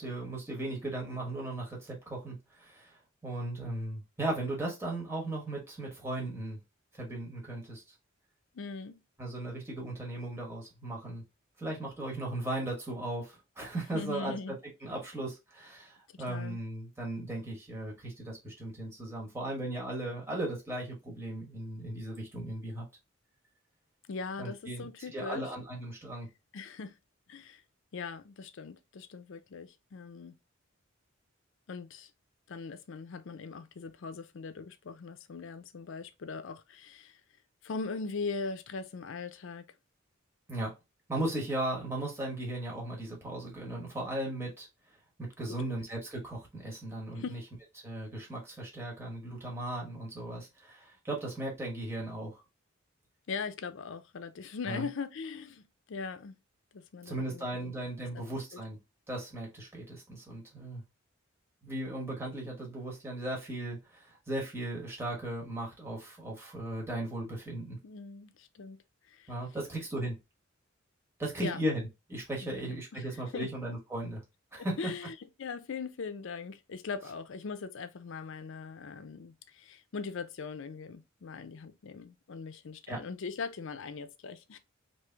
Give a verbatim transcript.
Du musst dir wenig Gedanken machen, nur noch nach Rezept kochen. Und ähm, ja, wenn du das dann auch noch mit, mit Freunden verbinden könntest, Mhm. also eine richtige Unternehmung daraus machen. Vielleicht macht ihr euch noch einen Wein dazu auf, so als perfekten Abschluss. Total. Ähm, dann denke ich, äh, kriegt ihr das bestimmt hin zusammen. Vor allem, wenn ihr alle, alle das gleiche Problem in, in diese Richtung irgendwie habt. Ja, Dann das ist so ziehen, zieht ihr alle typisch. an einem Strang. Ja, das stimmt. Das stimmt wirklich. Ähm, und dann ist man, hat man eben auch diese Pause, von der du gesprochen hast, vom Lernen zum Beispiel oder auch vom irgendwie Stress im Alltag. Ja, man muss sich ja, man muss seinem Gehirn ja auch mal diese Pause gönnen. Und vor allem mit, mit gesundem, selbstgekochten Essen dann und nicht mit äh, Geschmacksverstärkern, Glutamaten und sowas. Ich glaube, das merkt dein Gehirn auch. Ja, ich glaube auch relativ schnell. Ja. Ja, dass man dann Zumindest dein, irgendwie dein, dein besser fühlt. Bewusstsein, das merkt es spätestens. Und äh, wie unbekanntlich hat das Bewusstsein sehr viel, sehr viel starke Macht auf, auf äh, dein Wohlbefinden. Mhm, stimmt. Ja, das kriegst du hin. Das kriegt Ja. ihr hin. Ich spreche, ich, ich spreche jetzt mal für dich und deine Freunde. Ja, vielen, vielen Dank. Ich glaube auch. Ich muss jetzt einfach mal meine ähm, Motivation irgendwie mal in die Hand nehmen und mich hinstellen. Ja. Und die, ich lade die mal ein jetzt gleich.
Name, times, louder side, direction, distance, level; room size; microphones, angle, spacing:
voice 1, 0.0-6.6 6.9-7.8 9.2-11.2 11.6-14.6 14.8-22.8 24.4-26.3 40.5-40.7 41.1-44.7 45.2-47.4 47.8-52.4 54.7-54.9 57.0-58.8 59.1-60.8 61.6-67.8 69.3-70.2 71.2-74.2 74.5-74.9 82.9-83.0, right 1 dB, 10° right, 1.2 m, -37 dB
voice 2, 8.5-9.0 13.9-14.6 16.1-16.6 24.1-25.5 26.5-26.9 27.3-27.6 27.9-30.3 31.7-32.1 32.5-37.2 37.6-39.7 45.5-45.6 47.2-47.4 53.3-56.4 56.7-57.7 58.5-58.6 67.8-68.8 69.1-69.3 71.4-71.7 72.4-73.1 73.3-73.5 74.6-84.6, left 4 dB, 65° left, 0.5 m, -40 dB
3.1 x 2.8 x 3.4 m
head